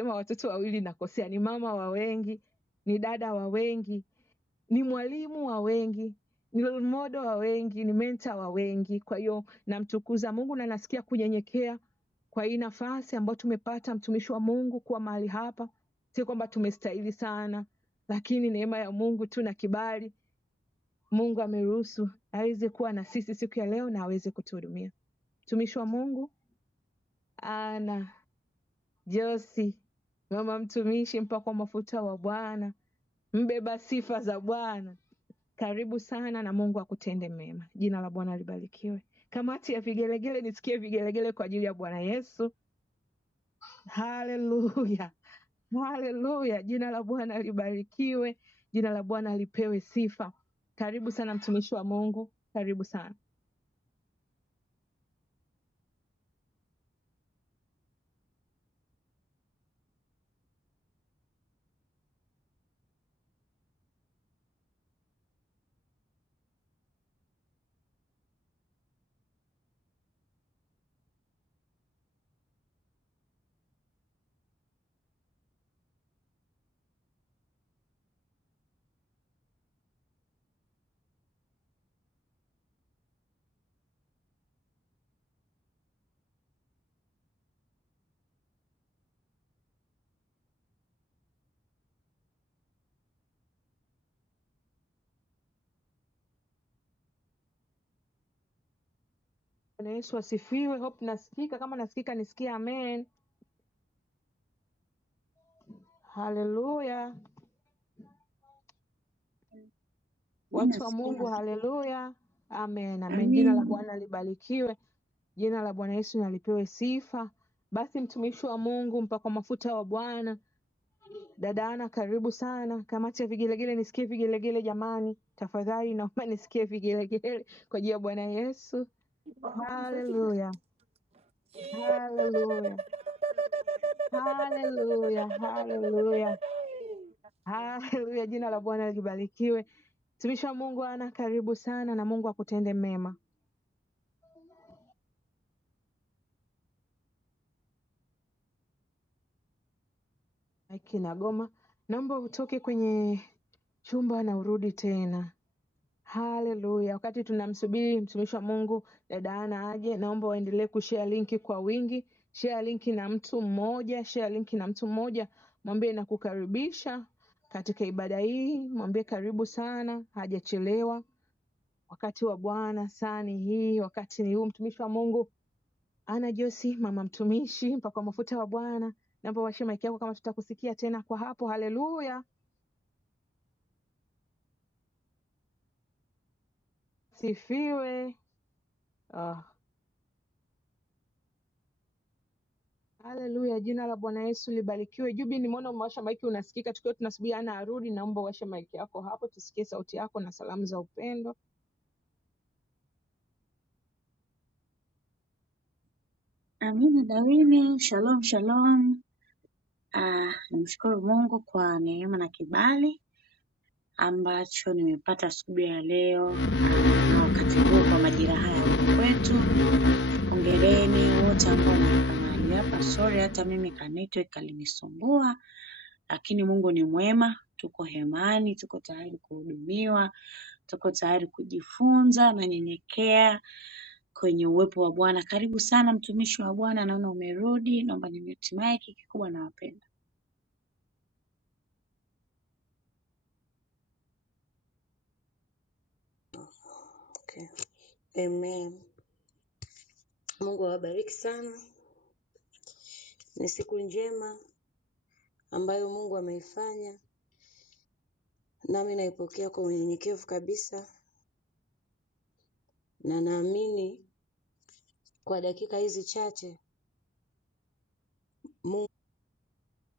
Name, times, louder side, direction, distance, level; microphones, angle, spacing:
voice 1, 0.0-2.4 2.9-4.0 4.7-6.1 6.5-11.8 12.3-15.7 16.1-17.7 18.1-20.1 21.1-24.9 25.5-26.3 27.4-28.2 29.1-29.7 30.3-32.7 33.3-35.0 35.6-39.0 39.3-42.5 43.6-45.4 45.7-50.3 50.8-52.3 52.5-53.1 99.8-103.0 105.7-107.3 108.0-108.1 108.4-108.6 110.5-112.1 112.5-114.8 115.4-117.3 117.7-120.4 121.0-128.9 129.5-130.6 131.7-132.8 134.1-136.4 137.5-139.6 140.2-143.2 144.4-144.8 150.7-151.5 151.9-153.3 153.8-155.3 156.1-162.0 162.3-167.1 167.5-171.0 172.0-175.3 176.1-178.9 179.2-182.2 187.1-188.1 189.1-189.5 193.0-201.3, left 1 dB, 15° left, 0.9 m, -32 dB
voice 2, 110.5-111.3 113.1-113.8 206.6-209.0 209.9-213.0 214.0-219.7 220.3-239.8, right 2 dB, 55° right, 2.3 m, -26 dB
voice 3, 129.4-130.3 131.5-137.1, right 4 dB, 35° right, 0.7 m, -33 dB
sound 1, 216.3-223.7, left 2 dB, 70° left, 1.2 m, -24 dB
voice 4, 246.3-247.6 248.1-248.9 250.3-251.7 252.8-254.5 255.5-257.0 258.6-260.9 263.0-264.1 265.3-266.6 268.4-268.9, left 1 dB, 45° left, 2.8 m, -33 dB
head